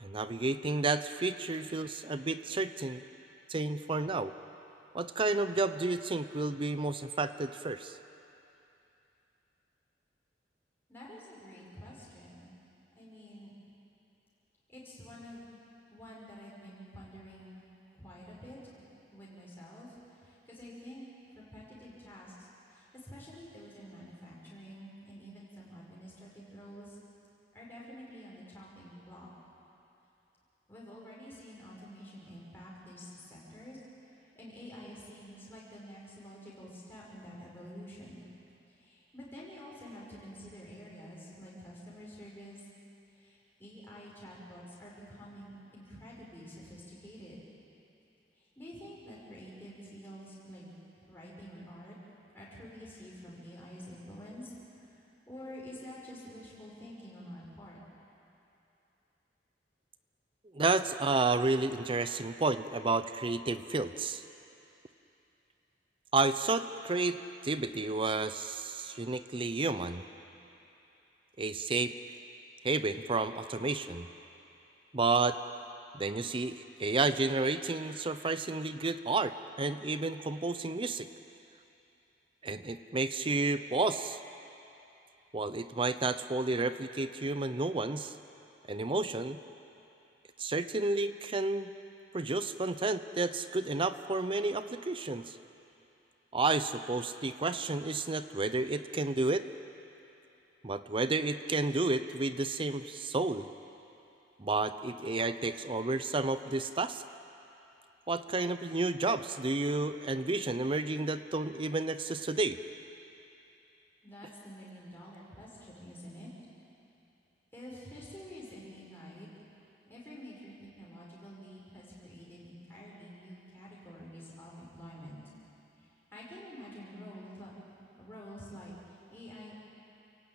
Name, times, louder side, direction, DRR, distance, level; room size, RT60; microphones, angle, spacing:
voice 1, 0.0-3.0 3.5-4.3 4.9-7.9 60.5-64.2 66.1-70.0 71.4-72.0 72.6-74.1 74.9-75.4 75.9-81.1 82.4-84.2 85.3-88.1 88.7-89.4 90.4-91.7 92.1-95.3 96.3-99.5 100.6-103.5 104.4-107.0 108.1-112.6, right 3 dB, 30° right, 11 dB, 0.7 m, -31 dB
voice 2, 10.9-12.5 12.9-13.5 14.7-15.5 15.9-17.6 17.9-18.6 19.1-20.0 20.2-21.0 21.3-27.0 27.5-29.3 30.7-33.8 34.2-38.2 38.8-42.6 43.2-47.4 48.6-50.7 51.1-52.0 52.3-54.6 54.8-57.8 114.0-116.3 117.5-119.4 119.9-125.2 125.8-127.5 128.0-129.6, equal, 15° left, -6 dB, 5.4 m, -49 dB
28.5 x 17.5 x 8.9 m, 2.9 s
head